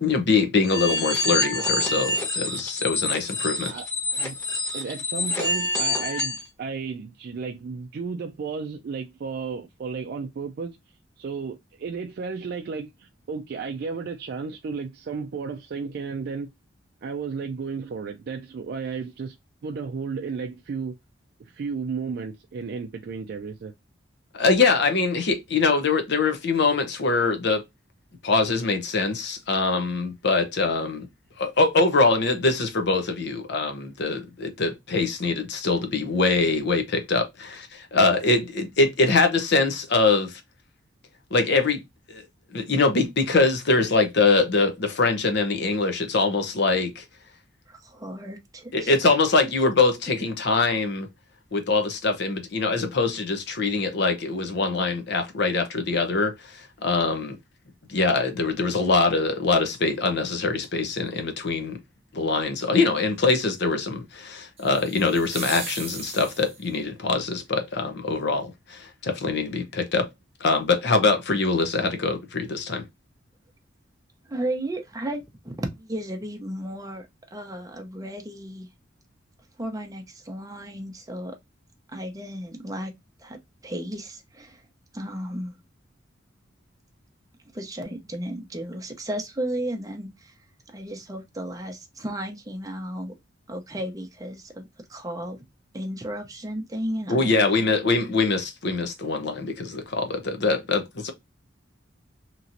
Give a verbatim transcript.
you know, being being a little more flirty with her. So it was it was a nice improvement. Uh, at some point, I, I I like do the pause like for for like on purpose. So it, it felt like like okay, I gave it a chance to like some part of sink in, and then I was like going for it. That's why I just put a hold in like few few moments in in between Teresa. Uh, yeah, I mean, he, you know, there were there were a few moments where the pauses made sense, um, but um, o- overall, I mean, this is for both of you. Um, the the pace needed still to be way way picked up. Uh, it it it had the sense of like every, you know, be, because there's like the the the French and then the English. It's almost like it's almost like you were both taking time with all the stuff in, you know, as opposed to just treating it like it was one line after, right after the other. Um, yeah, there there was a lot of a lot of space, unnecessary space in, in between the lines. You know, in places there were some, uh, you know, there were some actions and stuff that you needed pauses, but um, overall, definitely need to be picked up. Um, but how about for you, Alyssa? How'd it go for you this time? Uh, I used to be more uh, ready for my next line, so I didn't lack that pace, um, which I didn't do successfully. And then I just hope the last line came out okay because of the call interruption thing. And well, yeah, we mi- we we missed we missed the one line because of the call, but that that that was.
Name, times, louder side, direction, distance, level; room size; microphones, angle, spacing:
voice 1, 0.0-3.7 24.4-27.6 28.2-31.1 31.4-40.4 41.3-41.8 42.1-42.2 42.5-47.0 48.7-51.1 51.5-57.4 57.9-61.8 62.1-70.1 70.4-72.8 97.1-101.1, left 3 dB, 65° left, 0.7 m, -23 dB
sound 1, 0.6-6.4, left 2 dB, 15° left, 1.0 m, -27 dB
voice 2, 4.7-10.8 11.2-16.5 17.0-19.4 19.6-21.0 21.4-23.7, right 5 dB, 55° right, 0.4 m, -33 dB
voice 3, 47.7-48.9 50.2-50.3 74.3-78.7 79.6-81.4 81.9-82.9 83.2-84.6 84.9-85.5 87.5-90.3 90.7-93.1 93.5-95.4 95.7-97.4, right 1 dB, 20° right, 0.6 m, -34 dB
sound 2, 64.6-66.8, right 4 dB, 35° right, 1.1 m, -37 dB
3.0 x 2.8 x 2.5 m
head